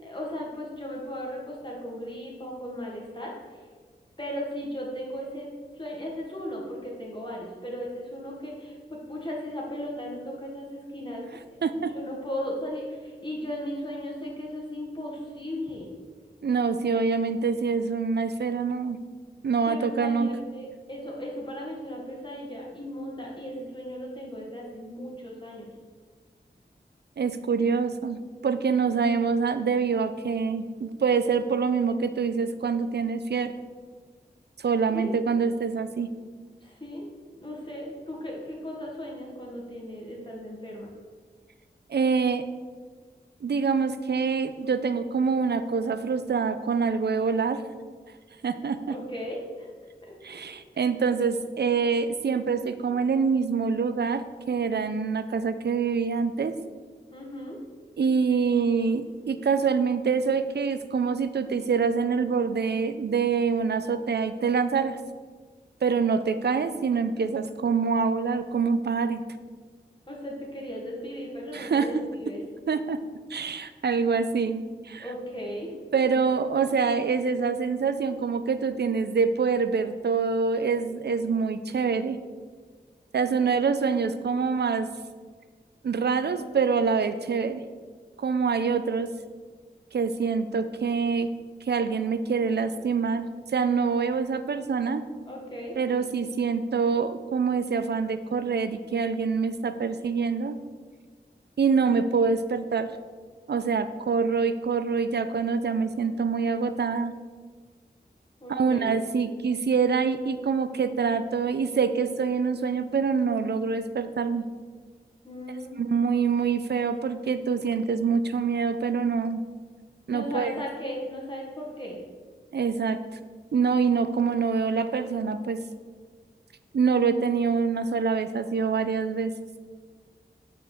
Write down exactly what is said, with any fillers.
O sea, pues yo me puedo recostar con gripa o con malestar, pero si yo tengo ese sueño, ese es uno, porque tengo varios, pero ese es uno que, pues pucha, si esa pelota no toca esas esquinas, yo no puedo salir, y yo en mis sueños sé que eso es imposible. No, sí, obviamente si es una esfera no, no va a tocar nunca. Eso, eso para mí es una pesadilla inmunda, y ese sueño lo tengo desde hace muchos años. Es curioso, porque no sabemos debido a que puede ser por lo mismo que tú dices cuando tienes fiebre, solamente ¿sí? Cuando estés así. Sí, no sé, ¿tú qué, qué cosas sueñas cuando tienes, estás enferma? Eh, digamos que yo tengo como una cosa frustrada con algo de volar. Ok. Entonces, eh, siempre estoy como en el mismo lugar que era en una casa que vivía antes. Y, y casualmente eso de que es como si tú te hicieras en el borde de una azotea y te lanzaras, pero no te caes, sino empiezas como a volar como un pajarito. O sea, te querías desvivir, pero no te desvives. Algo así. Ok. Pero, o sea, es esa sensación como que tú tienes de poder ver todo, es, es muy chévere. O sea, es uno de los sueños como más raros, pero a la vez chévere. Como hay otros que siento que, que alguien me quiere lastimar, o sea, no veo a esa persona, okay. Pero sí siento como ese afán de correr y que alguien me está persiguiendo y no me puedo despertar, o sea, corro y corro y ya cuando ya me siento muy agotada, okay. Aún así quisiera y, y como que trato y sé que estoy en un sueño, pero no logro despertarme. Es muy, muy feo porque tú sientes mucho miedo, pero no, no, no puedes. ¿Sabes qué? No sabes por qué. Exacto. No, y no, como no veo a la persona, pues no lo he tenido una sola vez, ha sido varias veces.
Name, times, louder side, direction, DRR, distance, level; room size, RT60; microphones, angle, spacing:
voice 1, 0.0-3.3 4.2-5.5 5.8-11.2 11.5-15.9 19.7-25.7 34.9-35.1 36.6-37.1 37.3-40.9 48.9-49.7 50.0-50.4 50.7-50.8 57.1-57.6 70.1-72.4 75.0-75.7 95.3-95.8 108.4-109.0 115.2-115.8 120.1-122.0, equal, 25° left, -3 dB, 2.0 m, -36 dB
voice 2, 11.6-11.9 16.4-19.0 19.4-20.3 27.2-33.5 34.6-36.1 41.9-42.4 43.4-47.6 48.4-48.9 50.2-56.6 58.0-65.0 65.8-69.2 71.5-71.9 72.7-73.0 73.3-75.1 75.9-82.2 83.1-84.9 85.8-87.6 88.2-89.1 89.9-91.3 91.7-95.0 95.8-100.6 101.6-102.9 103.5-107.1 108.5-114.5 115.8-119.4 120.1-120.5 122.5-123.0 123.5-125.6 126.7-129.3, right 5 dB, 70° right, 11 dB, 0.5 m, -25 dB
7.0 x 5.1 x 4.6 m, 1.5 s
wide cardioid pair, 55°, 18 cm